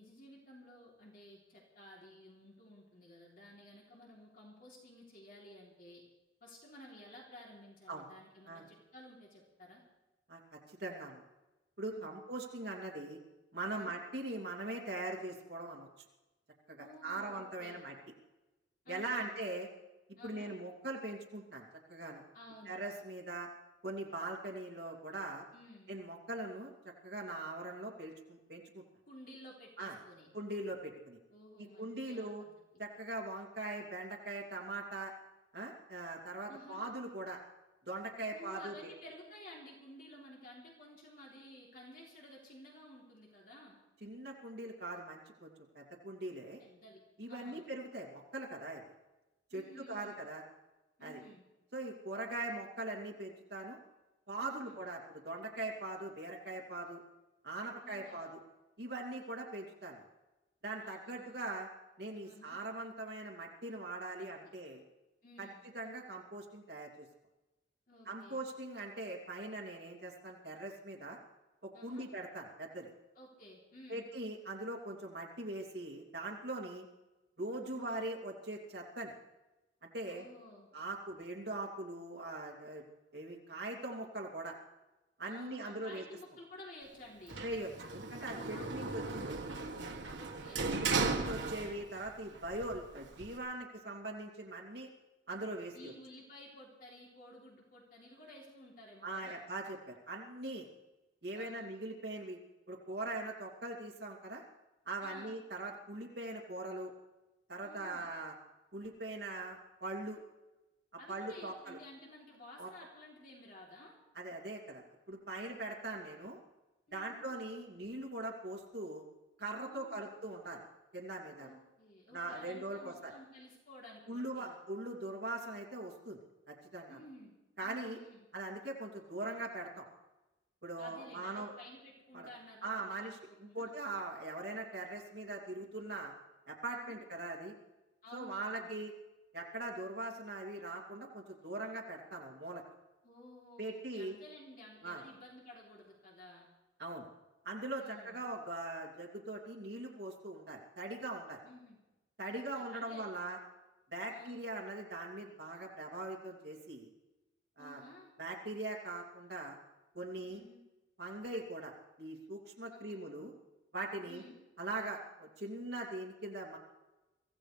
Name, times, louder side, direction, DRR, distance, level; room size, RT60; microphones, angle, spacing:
voice 1, 0.0-6.0 6.4-9.8 11.9-12.2 13.7-13.9 16.8-17.8 18.8-19.3 20.2-20.5 22.3-22.8 25.5-25.9 29.1-30.3 31.3-32.3 32.7-32.8 36.5-36.9 38.3-43.8 46.6-47.0 47.3-47.6 49.5-50.2 51.0-51.4 54.4-54.8 57.7-58.3 60.8-61.5 62.2-62.6 64.2-64.5 65.2-65.6 67.9-68.4 71.7-72.1 73.1-74.1 77.7-78.0 80.1-80.7 85.2-87.4 88.5-88.9 90.1-90.7 95.7-99.4 101.3-101.8 105.0-105.4 107.6-108.1 111.0-113.9 116.9-117.3 119.6-120.1 121.4-124.6 126.9-128.2 130.8-133.7 136.7-136.9 138.0-138.7 143.0-146.5 147.8-148.2 151.4-151.8 152.3-153.0 154.1-154.4 157.6-158.1 160.3-160.6 162.7-163.1 164.1-164.4, left 1 dB, 50° left, -2 dB, 3.4 m, -54 dB
voice 2, 10.3-11.2 11.8-13.2 13.5-15.9 16.7-17.9 18.9-19.7 20.2-22.2 22.7-23.5 23.8-25.4 25.9-26.7 27.0-28.8 29.8-29.9 30.3-31.2 31.6-32.4 32.8-35.1 35.5-37.4 37.9-38.9 44.0-46.6 47.2-48.8 49.5-50.4 51.0-51.2 51.7-53.8 54.3-57.0 57.4-58.4 58.8-60.0 60.6-61.7 62.0-64.8 65.4-67.1 68.0-71.2 71.6-72.9 73.9-76.9 77.4-79.1 79.8-80.2 80.7-82.8 83.1-84.5 85.2-86.0 87.4-89.4 90.8-94.9 95.3-95.9 99.0-100.7 101.2-102.4 102.7-104.4 104.9-106.9 107.5-108.3 108.7-110.2 111.1-111.8 112.6-112.7 114.1-114.8 115.1-116.4 116.9-119.0 119.4-120.6 120.9-121.5 122.1-123.1 124.1-126.2 126.5-127.0 127.6-128.0 128.3-129.8 130.6-131.5 132.1-132.3 132.6-136.1 136.5-137.5 138.1-138.9 139.3-142.6 143.6-144.2 144.8-145.0 146.8-147.0 147.4-151.4 152.2-153.4 153.9-156.9 157.6-157.8 158.2-159.6 159.9-160.4 161.0-161.7 162.0-163.3 163.7-164.2 164.6-166.6, right 2 dB, 65° right, -1 dB, 2.7 m, -41 dB
Sliding door, 87.3-92.1 92.4-93.4, right 4 dB, 90° right, 1.5 m, -37 dB
24.0 x 16.0 x 3.4 m, 1.0 s
head